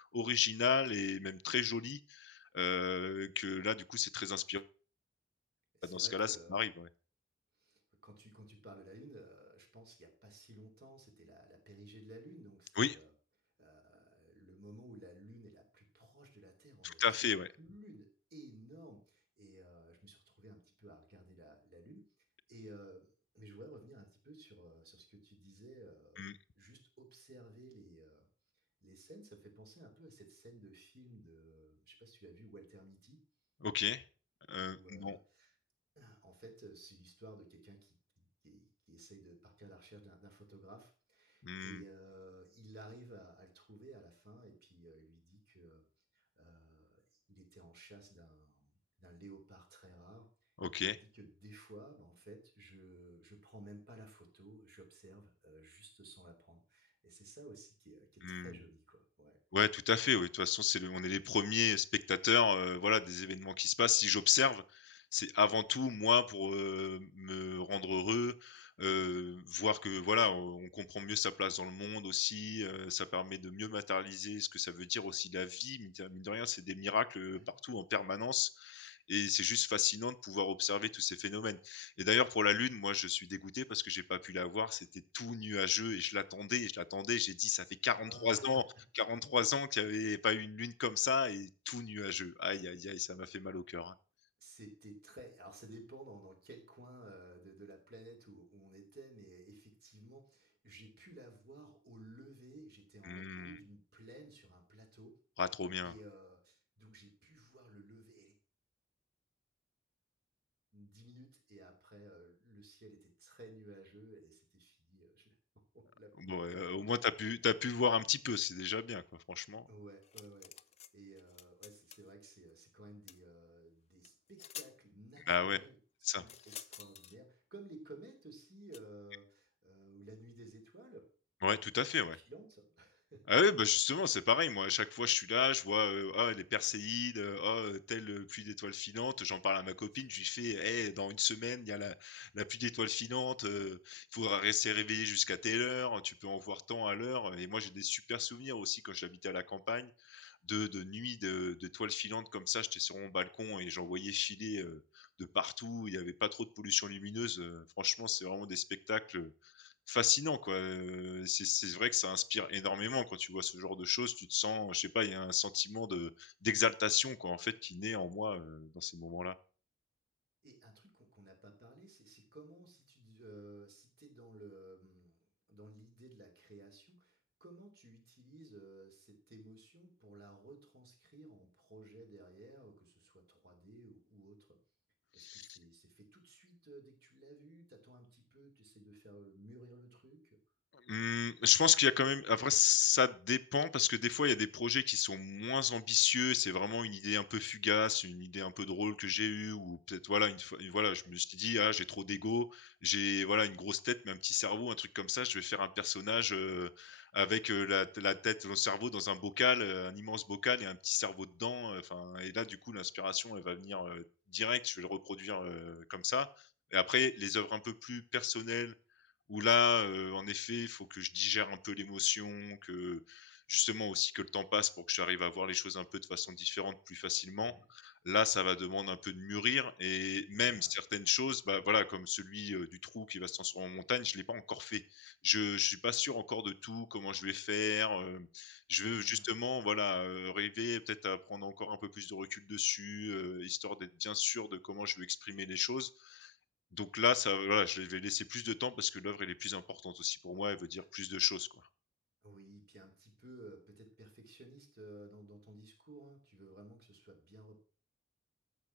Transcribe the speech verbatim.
original et même très joli, heu, que là, du coup, c'est très inspirant. Et Bah, c'est dans ce vrai cas-là, ça que m'arrive, ouais. quand tu quand tu parles de la Lune, heu, je pense il y a pas si longtemps, c'était la la périgée de la Lune, donc c'est, Oui, heu heu, le moment où la Lune est la plus proche de la Terre. On tout à avait fait, une ouais. lune énorme et heu, je me suis retrouvé un petit peu à regarder la la Lune et heu, mais je voudrais revenir un petit peu sur, heu, sur ce que tu disais, heu, Mmh. juste observer les, heu, les scènes. Ça me fait penser un peu à cette scène de film de je sais pas si tu as vu Walter Mitty? OK. Heu, Où, non. heu en fait, heu, c'est l'histoire de quelqu'un qui qui qui essaye de partir à la recherche d'un d'un photographe Mmh. et heu, il arrive à à le trouver à la fin et puis, heu, il lui dit que, heu, il était en chasse d'un d'un léopard très rare et il OK. dit que des fois, bah, en fait, je je prends même pas la photo, j'observe, heu, juste sans la prendre et c'est ça aussi qui est, qui est très Mmh. joli, quoi. Ouais. Ouais, tout à fait, oui. De toute façon, c'est le on est les premiers spectateurs, heu, voilà, des événements qui se passent. Si j'observe, c'est avant tout moi pour, heu, me rendre heureux, heu, voir que, voilà, on on comprend mieux sa place dans le monde aussi, heu, ça permet de mieux matérialiser ce que ça veut dire aussi la vie. Mine de mine de rien, c'est des miracles, heu, Ouais. partout en permanence et c'est juste fascinant de pouvoir observer tous ces phénomènes et d'ailleurs pour la lune, moi je suis dégoûté parce que j'ai pas pu la voir, c'était tout nuageux et je l'attendais, je l'attendais. J'ai dit: «Ça fait quarante-trois ans Ah! quarante-trois ans qu'il y avait pas eu une lune comme ça et tout nuageux». Aïe, aïe, aïe, ça m'a fait mal au cœur, hein. C'était très alors ça dépend dans dans quel coin, heu, de de la planète où où on était, mais effectivement, j'ai pu la voir au lever. J'étais en au milieu Mmh. d'une plaine sur un plateau Ah, trop bien. et heu, donc j'ai pu voir le lever. Elle est dix minutes et après, heu, le ciel était très nuageux et c'était fini, heu, je on l'a plus Bon, heu, au moins tu as pu tu as pu voir un petit peu, c'est déjà bien, quoi, franchement. Ouais, ouais, ouais et heu, ouais, c'est c'est vrai que c'est, heu, c'est quand même des, heu, des spectacles Bah, ouais, naturels c'est ça. qui sont extraordinaires, comme les comètes aussi, heu heu, ou la nuit des étoiles Ouais, tout à fait, ouais. filantes. Ah ouais, bah, justement, c'est pareil, moi, à chaque fois, je suis là, je vois, heu, ah, les perséides, heu, ah, heu, telle, heu, pluie d'étoiles filantes. J'en parle à ma copine, je lui fais: «Eh, dans une semaine, il y a la la pluie d'étoiles filantes, heu, il faudra rester réveillé jusqu'à telle heure, tu peux en voir tant à l'heure» et moi, j'ai des super souvenirs aussi quand j'habitais à la campagne de de nuits de d'étoiles filantes comme ça. J'étais sur mon balcon et j'en voyais filer, heu, de partout. Il y avait pas trop de pollution lumineuse, heu, franchement, c'est vraiment des spectacles, fascinant quoi, heu, c'est c'est vrai que ça inspire énormément quand tu vois ce genre de choses. Tu te sens, je sais pas, il y a un sentiment de d'exaltation quoi, en fait, qui naît en moi, heu, dans ces moments-là. Et un truc qu'on qu'on n'a pas parlé, c'est c'est comment si tu d heu, si tu es dans le, mmh, dans l'idée de la création, comment tu utilises, heu, cette émotion pour la retranscrire en projet derrière, que ce soit trois D ou ou autre? Est-ce que c'est c'est fait tout de suite, heu, dès que tu l'as vu? Tu attends un petit peu, tu essaies de faire, heu, mûrir le truc? Mmh, je pense qu'il y a quand même après ça dépend parce que des fois, il y a des projets qui sont moins ambitieux. C'est vraiment une idée un peu fugace, une idée un peu drôle que j'ai eue ou peut-être voilà, une fois voilà, je me suis dit: «Ah, j'ai trop d'ego, j'ai voilà, une grosse tête mais un petit cerveau», un truc comme ça. Je vais faire un personnage, heu, avec, heu, la la tête, le cerveau dans un bocal, heu, un immense bocal et un petit cerveau dedans, heu, enfin et là, du coup, l'inspiration, elle va venir, heu, direct. Je vais le reproduire, heu, comme ça et après les œuvres un peu plus personnelles où là, heu, en effet, il faut que je digère un peu l'émotion, que justement aussi que le temps passe pour que j'arrive à voir les choses un peu de façon différente, plus facilement. Ouais. Là, ça va demander un peu de mûrir et même Ah, certaines choses, bah, voilà, comme celui, heu, du trou qui va se transformer en montagne, je l'ai pas encore fait. Je je suis pas sûr encore de tout, comment je vais faire, heu, je veux ah, justement, voilà, heu, arriver peut-être à prendre encore un peu plus de recul dessus, heu, histoire d'être bien sûr de comment je veux exprimer les choses. Donc là, ça voilà, je vais laisser plus de temps parce que l'œuvre, elle est plus importante aussi pour moi, elle veut dire plus de choses, quoi. oui, puis un petit peu, heu, peut-être perfectionniste, heu, dans dans ton discours, hein? Tu veux vraiment que ce soit bien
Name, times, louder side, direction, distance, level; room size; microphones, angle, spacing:
voice 1, 0.0-4.6 5.8-6.9 12.8-12.9 16.8-17.5 26.2-26.3 33.6-34.0 34.5-35.2 41.4-41.8 50.6-51.0 58.2-58.6 59.5-88.6 88.9-93.9 103.1-103.6 105.4-105.9 116.2-119.0 119.3-119.6 125.3-125.6 126.0-126.2 131.4-132.2 133.3-159.3 159.6-169.3 185.2-185.6 190.9-216.3 216.7-218.7 219.3-246.3 246.7-251.5, left 7 dB, 75° left, 0.6 m, -34 dB
voice 2, 5.7-6.6 7.6-13.1 13.6-17.2 17.6-22.1 22.5-28.3 28.8-33.2 34.6-35.5 36.0-45.8 46.1-47.0 47.3-50.3 50.9-59.4 77.3-77.5 87.9-88.6 94.4-105.2 105.8-108.3 110.7-115.3 115.7-116.6 119.7-120.5 120.9-125.8 126.1-131.1 132.1-133.4 140.0-140.3 156.9-157.3 170.4-184.6 185.1-190.4 201.0-201.2 227.4-227.6 230.4-230.8 238.8-239.4 252.2-257.6, right 1 dB, 60° right, 3.7 m, -56 dB
sound 1, 120.0-120.9 121.2-122.1 123.1-123.2 124.0-124.1 124.4-124.7 126.3-127.2 128.7-128.8, left 10 dB, 35° left, 0.6 m, -50 dB
13.5 x 7.0 x 6.1 m
head